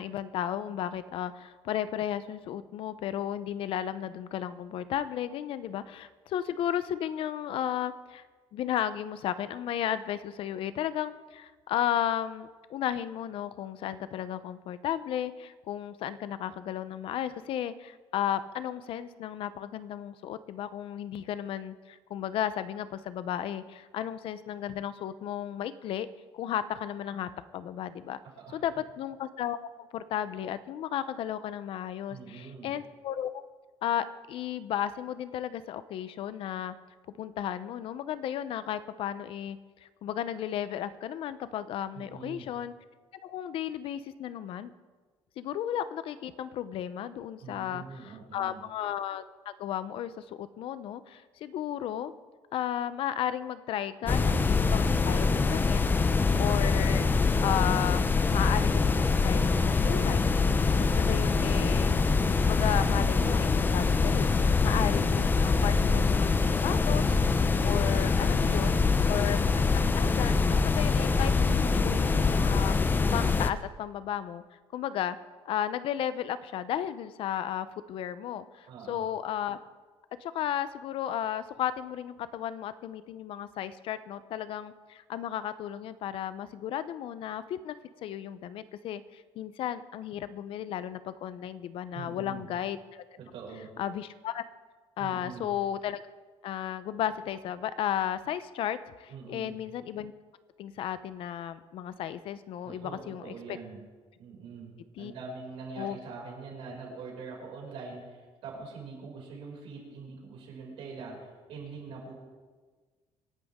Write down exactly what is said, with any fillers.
ibang tao kung bakit, ah, pare-parehas yung suot mo pero hindi nila alam na dun ka lang komportable, ganyan, 'di ba? So, siguro sa ganyang, ah, binahagi mo sa'kin ang mai-a-advice ko sa'yo, eh, talagang, um, unahin mo 'no kung saan ka talaga komportable, kung saan ka nakakagalaw ng maayos kasi, ah, anong sense ng napakaganda mong suot, 'di ba, kung hindi ka naman kumbaga sabi nga 'pag sa babae, anong sense ng ganda ng suot mong maikli kung hatak ka naman ng hatak pababa, 'di ba? So, dapat dun ka sa komportable at yung makakagalaw ka ng maayos. And siguro, ah, ibase mo din talaga sa occasion na pupuntahan mo 'no. Maganda yun na kahit papaano, eh, kumbaga nagle-level up ka naman kapag, um, may occasion. Mm. Pero kung daily basis na naman, siguro wala akong nakikitang problema doon sa, ah, mga ginagawa mo or sa suot mo 'no. Siguro, ah, maaaring mag-try ka ng ibang style na damit or, ah, maaaring mag-try ka ng kasi, eh, kumbaga malay mo, eh, sabi ko, maaaring ang part mo sapatos or alam mo yun, or sandals kasi kahit hindi mo um, pangtaas at pambaba mo, kumbaga, ah, nagle-level up siya dahil dun sa, ah, footwear mo. Oo. So, ah, at saka siguro, ah, sukatin mo rin yung katawan mo at gamitin yung mga size chart 'no. Talagang, ah, makakatulong yun para masigurado mo na fit na fit sa'yo yung damit. Kasi minsan ang hirap bumili lalo na 'pag online 'di ba, na walang Mm. guide na gano'ng, ah, Totoo. visual. Ah, Mm. so talagang, ah, babase tayo sa ba ah, size chart and Mm. minsan iba yung dumadating sa atin na mga sizes 'no. Iba Totoo, kasi yung totoo expect 'yan. Mm. Ang daming nangyari mo. sa'kin niyan na nag-order ako online, tapos hindi ko gusto yung fit, hindi ko gusto yung tela, ending napu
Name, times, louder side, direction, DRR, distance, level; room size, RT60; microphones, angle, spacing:
voice 1, 0.0-8.2 8.5-26.1 26.3-28.2 28.5-29.6 29.9-33.4 33.8-36.8 37.2-42.7 43.2-44.7 45.4-52.1 52.5-55.8 56.4-57.1 57.4-58.0 58.3-60.3 60.8-62.0 62.5-67.2 67.6-68.8 69.1-69.4 70.0-72.8 73.1-74.4 74.7-75.2 75.5-79.6 80.2-87.8 88.0-93.0 93.8-94.4 95.0-96.0 96.4-100.1 100.6-103.6 105.0-105.1 105.8-106.0, left 10 dB, 60° left, 14 dB, 0.7 m, -34 dB
voice 2, 32.1-32.7 41.9-42.5 47.4-48.6 61.0-61.6 68.3-69.7 78.7-79.1 91.9-92.5 93.2-93.7 95.0-95.5 99.1-99.6 102.6-103.8 104.2-112.1, right 4 dB, 65° right, -2 dB, 5.9 m, -44 dB
sound 1, 54.1-73.5, left 4 dB, 20° left, 0.6 m, -24 dB
26.0 x 11.5 x 3.7 m, 1.4 s
cardioid pair, 160°, 10 cm